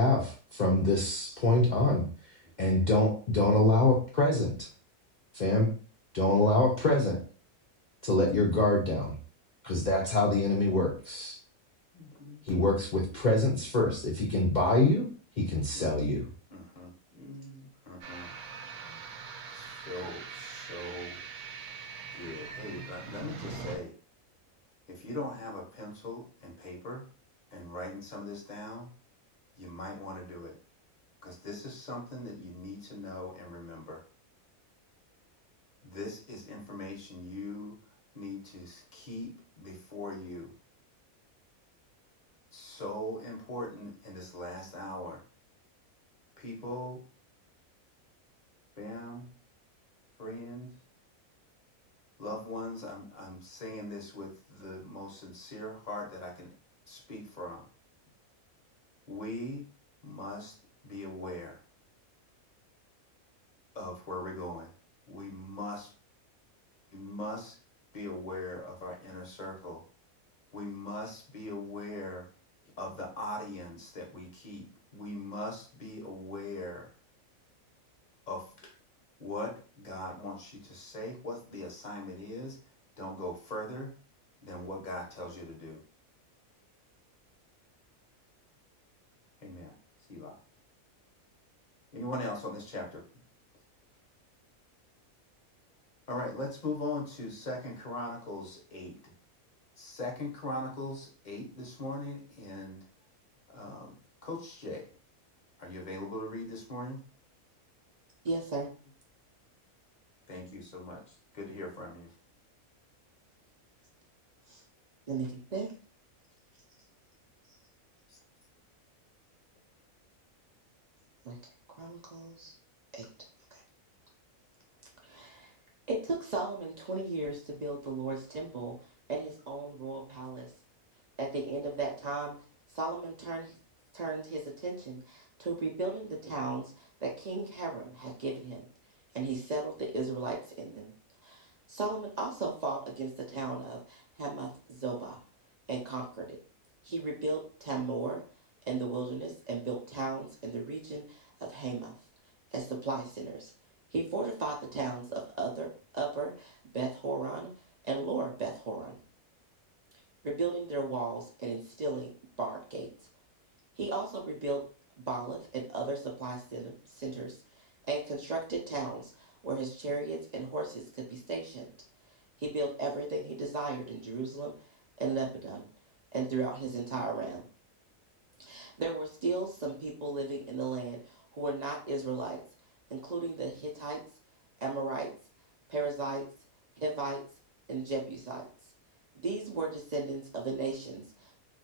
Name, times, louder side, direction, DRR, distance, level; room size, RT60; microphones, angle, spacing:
voice 1, 0.0-2.1 2.6-4.7 5.3-5.7 6.1-7.2 8.0-9.2 9.6-11.4 12.4-15.1 15.4-16.2, left 2 dB, 60° left, -3 dB, 0.4 m, -25 dB
voice 2, 2.4-2.7 11.9-12.5 15.5-15.9 16.5-18.3 18.8-19.0 19.5-21.2 22.1-23.9 24.9-27.1 27.5-28.9 29.6-30.6 31.2-34.0 35.8-37.8 38.1-40.5 42.5-45.2 46.4-47.0 48.8-49.3 50.2-50.7 52.2-56.5 56.9-57.7 59.1-59.7 60.0-60.6 60.8-61.6 63.7-64.7 65.1-65.9 66.9-67.6 67.9-69.8 70.5-72.3 72.8-76.9 78.3-78.8 79.2-82.6 83.0-83.9 84.4-85.8 89.4-89.8 90.1-90.4 91.9-93.0 96.1-99.1 99.8-102.8 103.5-104.0 104.2-104.9 105.6-107.0 110.3-112.1 118.1-118.2, left 1 dB, 40° left, 0 dB, 0.8 m, -40 dB
sound 1, 18.0-23.8, right 5 dB, 80° right, 1.0 m, -42 dB
voice 3, 108.2-108.7 114.5-114.6 115.1-115.7 121.2-121.4 121.8-122.5 122.9-123.1 123.5-123.6 125.0-125.5 125.9-128.8 129.1-130.5 131.2-132.4 132.7-133.5 133.9-138.6 139.1-140.9 141.2-145.2 145.7-146.4 146.8-148.2 148.7-151.9 152.5-153.5 153.9-155.7 155.9-157.5 157.8-159.0 160.2-162.1 162.4-162.9 163.8-164.6 165.1-171.7 172.4-174.5 175.0-175.6 176.1-177.5 178.4-182.4 182.9-184.0 184.6-185.1 185.7-186.3 186.8-187.2 187.7-188.4 189.2-191.3, right 3 dB, 65° right, -1 dB, 0.4 m, -35 dB
2.6 x 2.3 x 4.0 m, 0.39 s
omnidirectional pair, 1.5 m